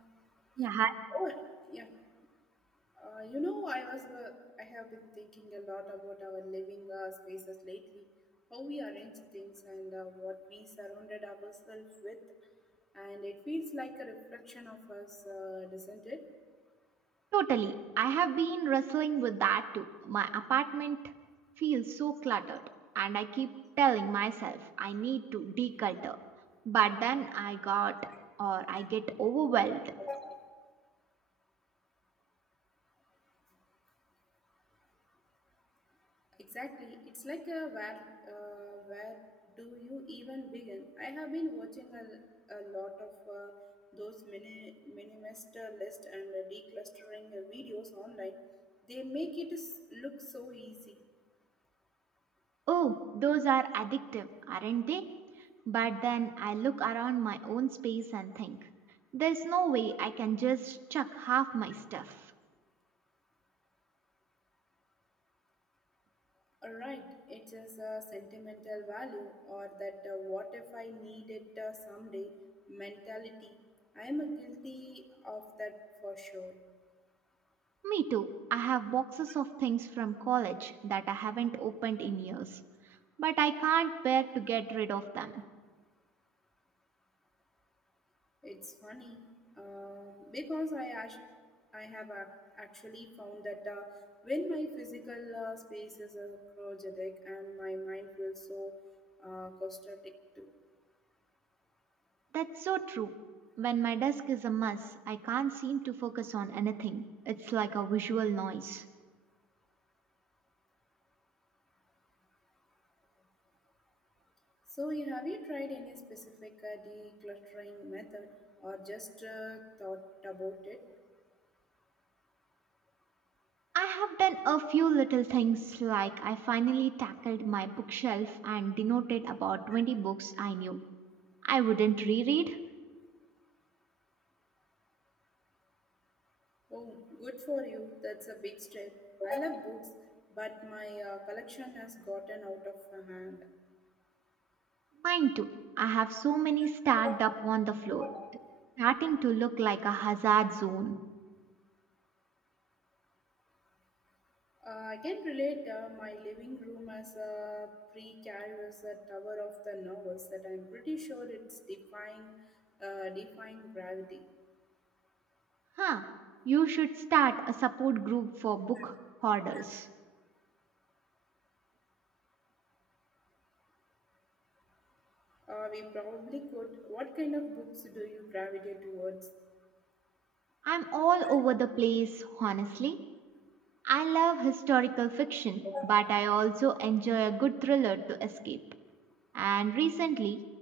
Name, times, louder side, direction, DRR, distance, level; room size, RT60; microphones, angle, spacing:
voice 1, 0.6-0.9 17.3-21.0 21.6-22.6 22.9-23.5 23.8-26.2 26.6-27.9 28.4-29.8 52.7-55.0 55.7-58.6 59.1-62.2 77.8-82.5 83.2-85.4 102.3-103.1 103.6-104.8 105.1-108.8 123.7-130.8 131.4-132.6 145.0-145.5 145.8-148.1 148.8-151.0 165.8-166.0 166.4-168.9 169.2-169.9 180.6-183.0 183.8-188.6 189.3-190.4, right 9 dB, 45° right, 8 dB, 1.4 m, -30 dB
voice 2, 3.0-4.3 4.6-8.0 8.5-12.2 12.9-16.2 28.7-28.8 30.0-30.4 36.4-39.2 39.6-42.2 42.5-43.5 43.9-48.4 48.9-51.0 66.6-72.3 72.7-73.6 73.9-75.7 76.0-76.5 88.4-89.2 89.6-91.2 91.7-92.3 92.6-93.8 94.2-98.7 99.2-100.5 114.8-118.3 118.6-120.8 129.7-129.8 136.7-138.9 139.2-139.8 140.3-143.5 147.0-147.2 147.9-148.3 154.6-161.4 161.7-162.3 162.8-164.2 168.7-168.8 169.5-169.6 175.5-179.2 181.2-181.3 185.6-186.0, left 1 dB, 5° left, 1 dB, 2.8 m, -42 dB
26.5 x 16.5 x 6.3 m, 1.5 s
cardioid pair, 135°, 6 cm